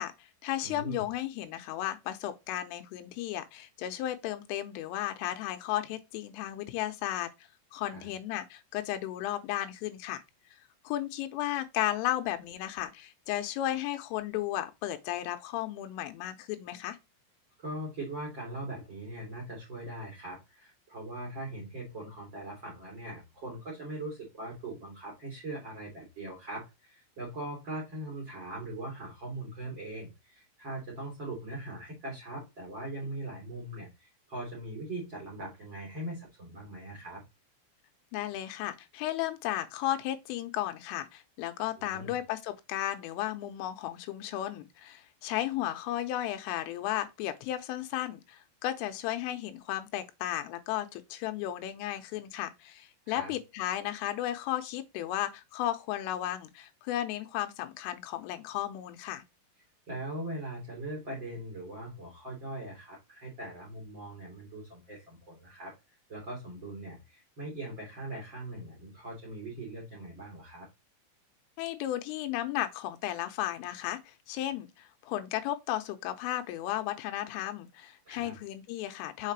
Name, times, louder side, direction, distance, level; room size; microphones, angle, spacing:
voice 1, 0.0-7.3 7.7-10.2 10.8-17.0 38.1-59.2 71.6-79.3, left 13 dB, 85° left, 3.2 m, -34 dB
voice 2, 0.6-1.1 7.9-8.1 17.6-37.2 41.8-42.2 53.1-53.3 59.9-65.8 66.1-70.7 78.0-78.4, right 1 dB, 30° right, 2.5 m, -41 dB
6.7 x 5.4 x 3.0 m
omnidirectional pair, 5.9 m